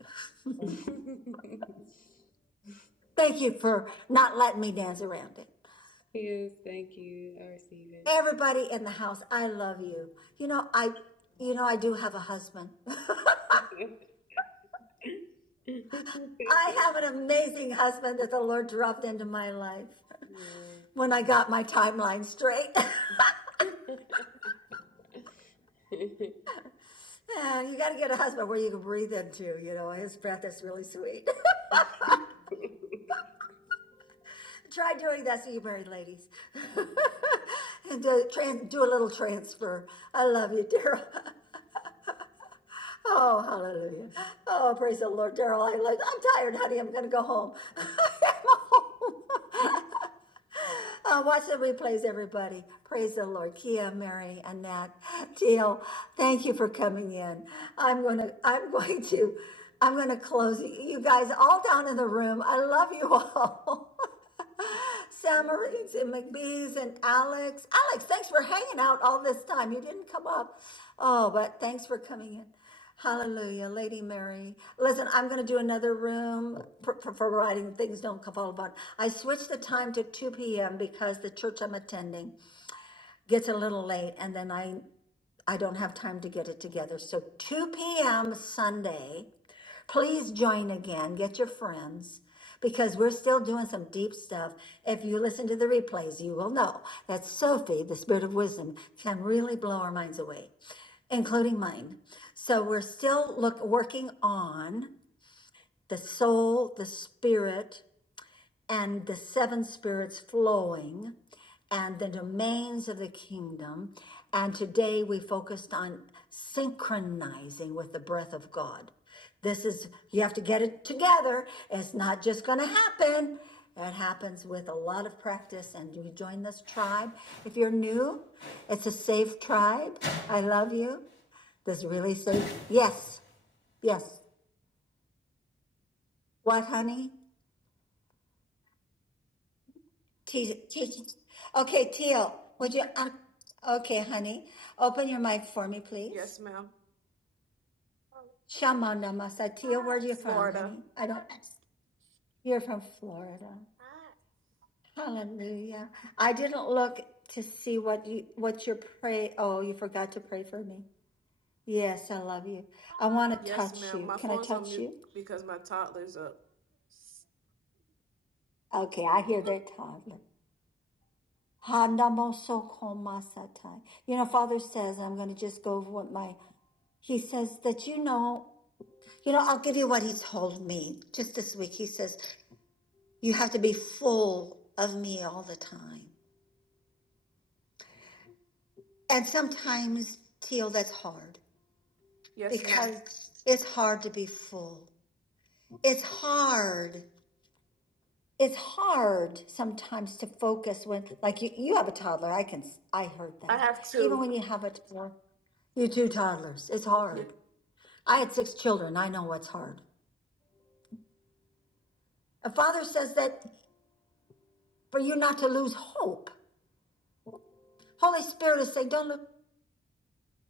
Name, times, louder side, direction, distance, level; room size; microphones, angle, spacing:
voice 1, 0.0-0.8 3.2-5.3 5.8-5.9 8.1-10.1 10.4-11.0 11.4-13.6 16.5-19.9 20.3-20.6 21.0-23.3 24.1-24.8 26.9-32.2 33.1-33.2 33.7-33.8 34.3-41.2 41.5-50.1 50.5-64.1 64.6-84.8 85.5-89.3 89.5-92.1 92.4-104.9 105.9-107.8 108.7-111.1 111.4-116.0 116.3-130.0 130.3-131.0 131.7-132.4 132.7-132.9 133.8-134.0 136.5-137.1 140.3-141.0 141.3-142.3 142.6-143.1 143.6-146.2 148.5-150.6 151.0-151.4 152.4-153.7 155.0-157.0 157.3-160.8 161.7-164.9 168.7-170.2 171.6-176.4 177.0-178.4 179.1-182.4 183.2-184.5 184.8-186.0 188.0-188.2 189.1-190.2 190.4-191.4 192.5-194.9 195.8-197.0 198.4-203.5 204.0-205.1 205.8-207.3 208.1-209.8 212.4-213.3 214.9-216.2 218.0-219.2, left 1 dB, 25° left, 0.6 m, -30 dB
voice 2, 0.6-2.2 2.6-2.9 6.1-8.1 13.7-13.9 15.0-15.2 15.7-16.8 20.3-20.9 23.1-23.2 23.6-24.2 25.1-25.5 25.9-26.3 31.7-31.8 32.1-32.2 32.5-33.0 65.3-65.6 65.9-66.2 66.7-67.0, left 2 dB, 45° left, 1.0 m, -41 dB
sound 1, 125.4-125.7 126.6-127.6 127.8-129.7 130.0-130.8 131.1-131.2 132.3-133.5, left 1 dB, 60° left, 3.7 m, -41 dB
voice 3, 146.1-146.7 148.1-148.3 149.6-150.8 153.8-154.1 162.9-164.8 165.1-166.4 169.4-169.5 192.4-192.9 203.5-204.2 207.1-207.3, right 8 dB, 90° right, 0.6 m, -34 dB
16.5 x 13.5 x 6.2 m
wide cardioid pair, 145°, 20 cm